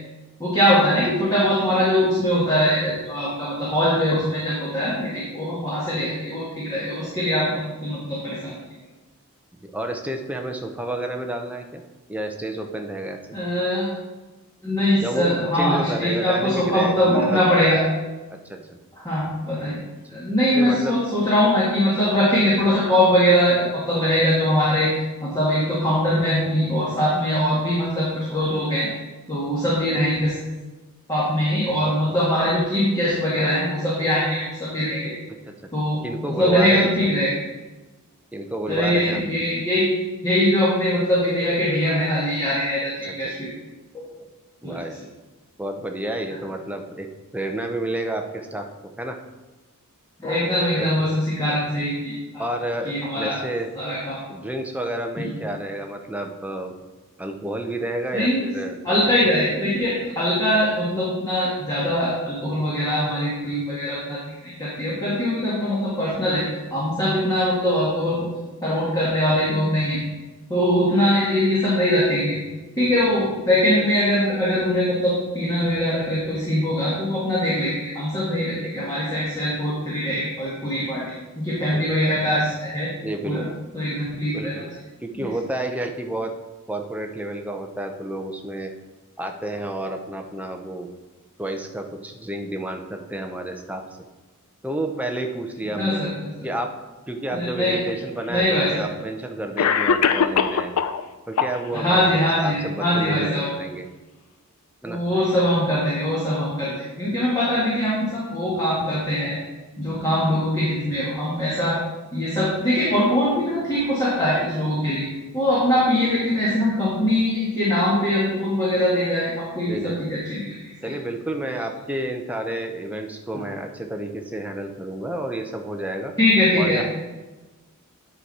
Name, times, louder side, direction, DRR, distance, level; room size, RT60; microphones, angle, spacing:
voice 1, 0.4-8.6 13.3-13.9 14.6-17.8 19.0-19.8 20.1-24.9 25.2-28.9 29.3-30.3 31.1-35.1 35.7-37.3 38.7-43.5 44.6-44.8 50.2-52.5 52.9-53.4 53.8-54.2 55.2-55.3 58.1-58.4 58.8-66.4 66.7-68.2 68.6-70.0 70.5-72.3 72.8-81.0 81.4-82.9 83.2-83.4 83.7-84.5 85.2-85.3 95.8-96.3 97.3-97.8 98.3-98.8 101.7-103.5 104.8-109.4 109.8-111.8 112.1-115.1 115.3-119.8 120.1-120.4 120.8-120.9 126.2-126.8, equal, 15° left, -8 dB, 1.9 m, -22 dB
voice 2, 9.6-11.8 12.1-13.2 15.0-17.4 18.3-18.8 20.1-20.2 20.5-20.9 35.4-35.5 36.0-36.9 38.3-39.2 43.1-43.2 44.2-44.3 44.6-45.0 45.6-47.1 47.3-49.2 50.8-50.9 52.4-53.7 54.3-56.7 57.2-59.0 78.6-78.7 81.7-81.8 83.0-83.5 84.3-84.7 85.0-86.3 86.7-88.7 89.2-90.9 91.4-93.8 94.6-96.0 96.4-96.8 97.1-100.8 101.3-103.9 104.8-105.0 119.6-120.1 120.8-126.1 126.6-126.8, right 1 dB, 5° right, 3 dB, 0.6 m, -30 dB
Cough, 97.9-98.0 99.0-99.1 99.6-101.0 101.4-102.0, left 6 dB, 85° left, 0.4 m, -21 dB
9.6 x 4.4 x 4.7 m, 1.2 s
head